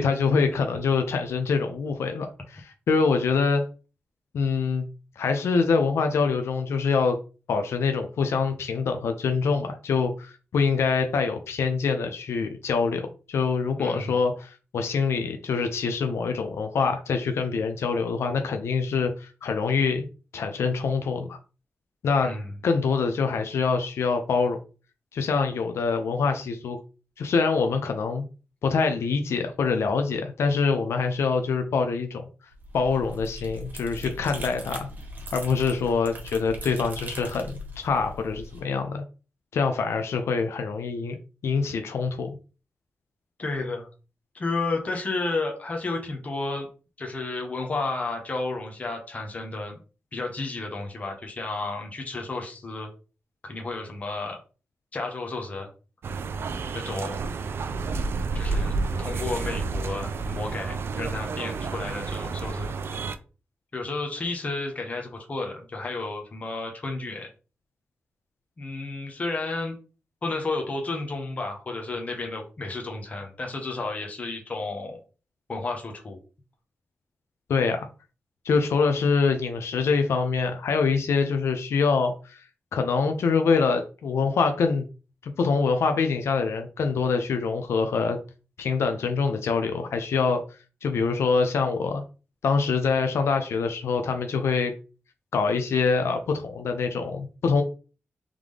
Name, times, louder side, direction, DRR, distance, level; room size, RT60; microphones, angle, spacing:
voice 1, 0.0-3.6 4.3-4.8 5.2-7.2 7.5-20.1 20.3-21.4 22.0-22.3 22.6-24.6 25.1-26.8 27.2-28.2 28.6-32.2 32.7-34.9 35.3-39.0 39.5-41.2 41.4-42.3 77.5-77.9 78.4-82.4 82.7-84.8 85.2-88.2 88.6-90.4 90.8-92.0 92.4-94.7 95.3-97.6, left 5 dB, 80° left, 6 dB, 0.6 m, -25 dB
voice 2, 13.8-14.1 22.2-22.5 43.4-43.9 44.3-46.7 47.0-49.8 50.1-52.9 53.4-54.4 54.9-55.7 56.7-57.2 58.3-58.7 59.0-62.9 63.7-67.3 68.6-69.7 70.2-75.0 75.5-76.2, left 3 dB, 35° left, 2 dB, 1.0 m, -32 dB
Watering flower, 32.5-38.6, equal, 45° right, 1.4 m, -39 dB
sound 1, 56.0-63.2, right 4 dB, 60° right, 0.4 m, -30 dB
3.6 x 3.6 x 3.3 m, 0.34 s
wide cardioid pair, 120°, 4 cm